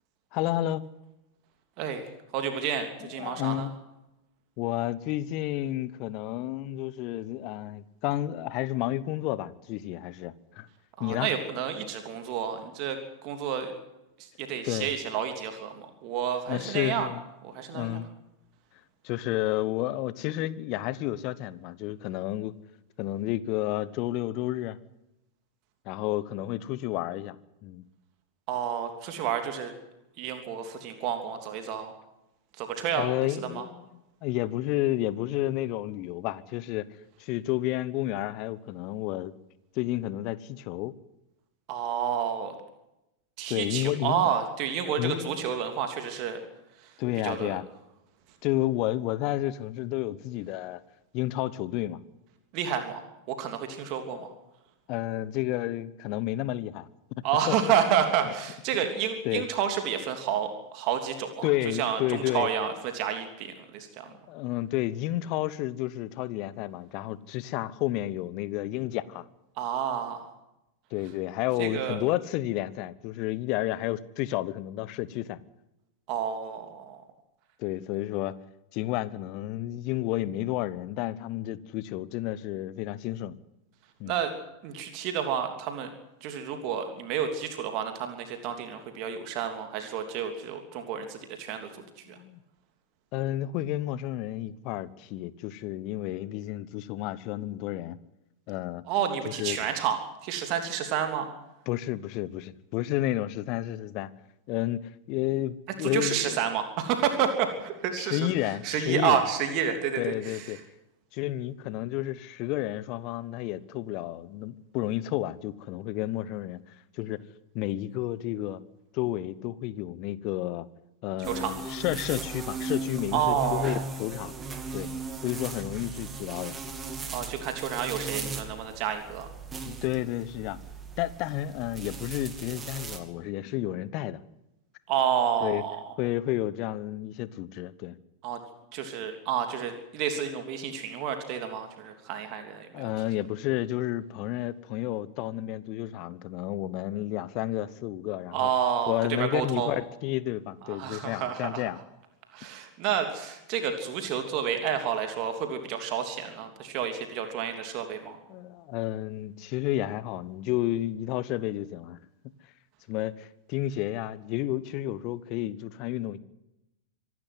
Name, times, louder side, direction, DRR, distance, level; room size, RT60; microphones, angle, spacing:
voice 1, 0.3-0.8 3.0-3.8 4.6-10.7 11.0-11.3 14.6-14.9 16.5-17.2 17.7-18.1 19.0-22.5 23.0-24.8 25.8-27.4 27.6-27.8 33.0-36.9 37.2-39.3 39.7-40.9 43.5-44.3 45.0-45.4 47.0-47.6 48.4-50.8 51.1-52.0 54.1-54.3 54.9-56.9 57.2-57.7 58.9-59.5 61.4-62.5 64.1-69.2 70.9-75.4 77.6-78.3 78.7-83.4 84.0-84.2 92.1-92.4 93.1-98.0 98.5-98.8 99.2-99.6 101.7-104.1 104.5-106.4 108.0-109.2 110.0-110.6 111.1-117.2 117.5-118.6 118.9-120.6 121.0-124.3 124.7-124.9 125.2-126.6 129.6-130.6 131.0-134.2 135.4-135.6 136.0-138.0 142.7-148.5 148.9-151.8 158.3-162.0 162.9-166.2, left 15 dB, 40° left, 18 dB, 1.1 m, -31 dB
voice 2, 2.3-3.7 11.0-13.7 14.2-17.1 17.4-18.0 28.5-29.7 30.2-31.9 32.6-33.3 33.5-33.6 41.7-42.5 43.4-46.4 47.2-47.6 52.5-54.3 57.2-64.1 69.6-70.3 71.6-72.0 76.1-77.0 84.1-84.3 84.6-85.9 86.2-91.7 92.1-92.2 98.9-101.3 105.8-108.2 108.6-110.5 121.3-121.5 123.1-123.8 127.1-129.3 134.9-135.9 138.2-138.4 138.7-142.9 148.3-149.7 150.7-151.6 152.3-158.2, right 8 dB, 40° right, 6 dB, 3.1 m, -30 dB
sound 1, 121.2-133.0, right 3 dB, 20° right, 2.6 m, -37 dB
25.5 x 12.5 x 9.6 m, 0.91 s
figure-of-eight pair, 90°, 0 cm